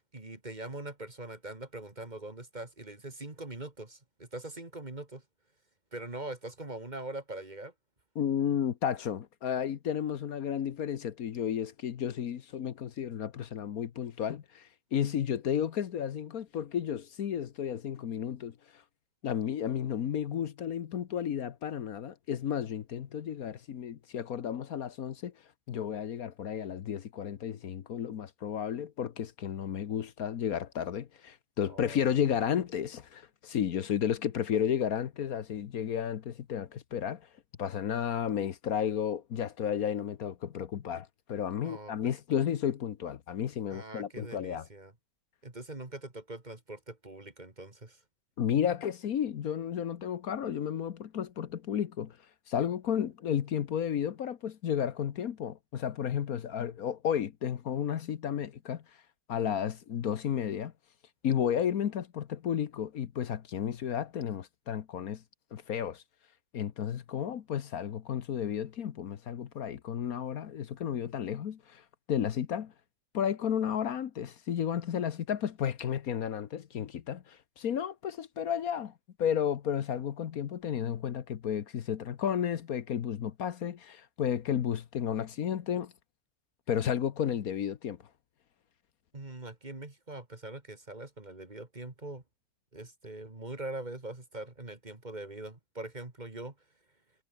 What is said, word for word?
y te llama una persona, te anda preguntando dónde estás y le dices cinco minutos, estás a cinco minutos, pero no, estás como a una hora para llegar. Mm, tacho, ahí tenemos una gran diferencia tú y yo, y es que yo sí so- me considero una persona muy puntual. Y si yo te digo que estoy a cinco es porque yo sí estoy a cinco minutos. A mí, a mí no me gusta la impuntualidad para nada. Es más, yo intento llegar, si, me, si acordamos a las once yo voy a llegar por ahí a las diez y cuarenta y cinco lo más probable, porque es que no me gusta llegar tarde. Entonces prefiero Oh, llegar antes. Sí, yo soy de los que prefiero llegar antes, así llegué antes y tenga que esperar. No pasa nada, me distraigo, ya estoy allá y no me tengo que preocupar. Pero a mí, a oh, mí, yo sí soy puntual. A mí sí me gusta ah, la qué puntualidad. delicia. Entonces nunca te tocó el transporte público, entonces. Mira que sí, yo, no- yo no tengo carro, yo me muevo por transporte público. Salgo con el tiempo debido para pues llegar con tiempo. O sea, por ejemplo, o sea, a- ho- hoy tengo una cita médica a las dos y media y voy a irme en transporte público y pues aquí en mi ciudad tenemos trancones feos. Entonces, ¿cómo? Pues salgo con su debido tiempo. Me salgo por ahí con una hora, eso que no vivo tan lejos de la cita, por ahí con una hora antes. Si llego antes de la cita, pues puede que me atiendan antes, quién quita. Si no, pues espero allá, pero, pero salgo con tiempo teniendo en cuenta que puede existir trancones, puede que el bus no pase, puede que el bus tenga un accidente, pero salgo con el debido tiempo. Mm, Aquí en México, a pesar de que salgas con el debido tiempo, este, muy rara vez vas a estar en el tiempo debido. Por ejemplo, yo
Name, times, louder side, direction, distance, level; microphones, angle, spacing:
voice 1, 0.1-5.2 5.9-7.7 31.7-32.2 41.6-42.1 43.7-44.9 45.4-48.0 89.1-92.2 92.7-96.5, right 2 dB, 30° right, 2.7 m, -42 dB
voice 2, 8.2-18.5 19.2-25.3 25.7-37.2 37.6-44.7 48.4-52.2 52.5-58.8 59.3-60.7 61.2-65.2 65.5-66.0 66.5-71.8 72.1-72.7 73.1-78.9 79.2-85.9 86.7-88.0, left 9 dB, 70° left, 1.5 m, -32 dB
omnidirectional pair, 1.6 m